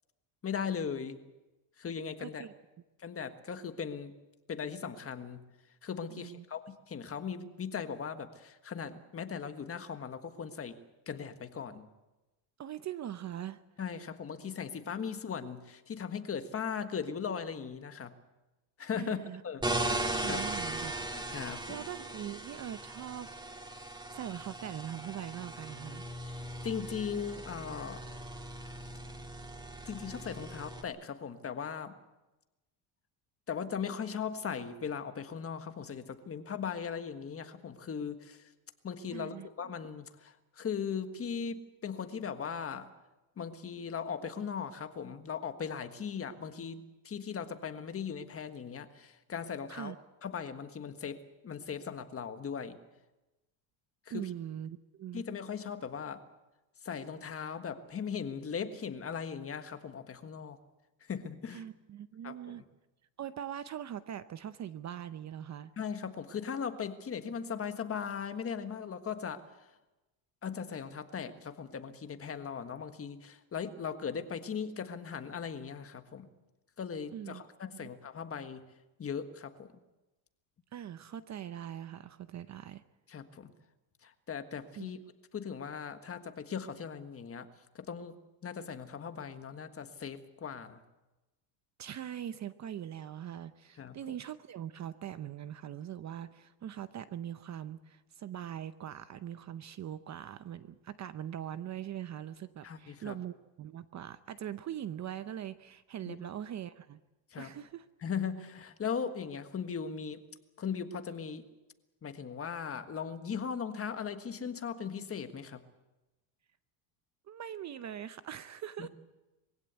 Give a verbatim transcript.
ไม่ได้เลยคือยังไงกันแดดก็จริงกันแดดก็คือเป็นเป็นอะไรที่สำคัญคือบางทีเห็นเขาเห็นเขามีวิจัยบอกว่าแบบขนาดแม้แต่เราอยู่หน้าคอมอะเราก็ควรใส่กันแดดไว้ก่อนโอ้ยจริงเหรอคะใช่ครับผมบางทีแสงสีฟ้ามีส่วนที่ทำให้เกิดฝ้าเกิดริ้วรอยอะไรอย่างนี้นะครับ เออครับครับแล้วแบบนี้พี่เอิร์ธชอบใส่รองเท้าแตะหรือรองเท้าผ้าใบมากกว่ากันคะจริงๆเอ่อจริงๆชอบใส่รองเท้าแตะครับผมแต่ว่า แต่ว่าจะไม่ค่อยชอบใส่เวลาออกไปข้างนอกครับผมส่วนใหญ่จะเน้นผ้าใบอะไรอย่างนี้อะครับผมคือบางทีเรารู้สึกว่ามันคือพี่เป็นคนที่แบบว่าบางทีเราออกไปข้างนอกอะครับผมเราออกไปหลายที่อ่ะบางทีที่ที่เราจะไปมันไม่ได้อยู่ในแพลนอย่างเงี้ยการใส่รองเท้าค่ะผ้าใบอะบางทีมันเซฟมันเซฟสำหรับเราด้วยคืออืพี่มพี่จะไม่ค่อยชอบแบบว่าใส่รองเท้าแบบให้ไม่เห็นเล็บเห็นอะไรอย่างเงี้ยครับผมออกไปข้างนอก อืม ครับผม โอ้ยแปลว่าชอบรองเท้าแตะแต่ชอบใส่อยู่บ้านนี้เหรอคะใช่ครับผมคือถ้าเราไปที่ไหนที่มันสบายๆไม่ได้อะไรมากเราก็จะอาจจะใส่รองเท้าแตะครับผมแต่บางทีในแผนเราอะเนาะบางทีเราเราเกิดได้ไปที่นี่กระทันหันอะไรอย่างเงี้ยครับผมก็เลยอืจะค่อนข้างใส่รองเท้ามผ้าใบเยอะครับผมอ่าเข้าใจได้ค่ะเข้าใจได้ครับผมแต่แต่พี่พูดถึงว่าถ้าจะไปเที่ยวเขาเที่ยวอะไรอย่างเงี้ยก็ต้องน่าจะใส่รองเท้าผ้าใบเนาะน่าจะเซฟกว่าใช่เซฟกว่าอยู่แล้วค่ะครับผมจริงๆชอบใส่รองเท้าแตะเหมือนกันค่ะรู้สึกว่ารองเท้าแตะมันมีความสบายกว่ามีความชิลกว่าเหมือนอากาศมันร้อนด้วยใช่ไหมคะรู้สึกแบบใช่ครับลมมันร้อนมากกว่าอาจจะเป็นผู้หญิงด้วยก็เลยเห็นเล็บแล้วโอเคค่ะ ครับ แล้วอย่างเงี้ยคุณบิวมีคุณบิวพอจะมีหมายถึงว่าลองยี่ห้อรองเท้าอะไรที่ชื่นชอบเป็นพิเศษไหมครับไม่มีเลยค่ะ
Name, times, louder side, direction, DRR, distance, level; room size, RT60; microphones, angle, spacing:
voice 1, 0.4-1.2 1.8-2.5 3.0-4.1 4.5-5.4 5.8-10.8 11.1-11.9 13.8-18.1 18.8-20.5 21.1-21.6 26.6-28.0 29.9-31.9 33.5-38.5 38.8-42.9 43.4-49.9 50.2-52.8 54.1-54.3 55.1-56.2 56.8-60.6 61.1-61.6 62.2-62.6 65.8-69.4 70.4-76.3 76.8-78.6 79.0-79.7 83.1-83.5 84.0-85.0 85.3-87.5 87.7-90.8 93.8-93.9 102.6-103.2 106.1-106.2 107.3-107.5 108.0-110.2 110.6-111.4 112.0-115.6 118.8-118.9, left 7 dB, 30° left, 9 dB, 1.5 m, -38 dB
voice 2, 2.2-2.5 6.1-6.4 12.6-13.6 19.0-19.4 20.0-23.3 23.6-26.0 39.1-39.5 49.7-50.0 54.1-55.2 61.5-62.6 63.2-65.7 77.1-77.4 77.7-77.9 80.7-82.8 84.8-84.9 91.8-107.0 107.4-107.9 117.3-118.9, right 10 dB, 35° right, 13 dB, 0.8 m, -42 dB
sound 1, 19.6-30.8, right 2 dB, 10° right, 1.9 m, -38 dB
22.5 x 16.5 x 8.2 m, 1.1 s
cardioid pair, 125°, 47 cm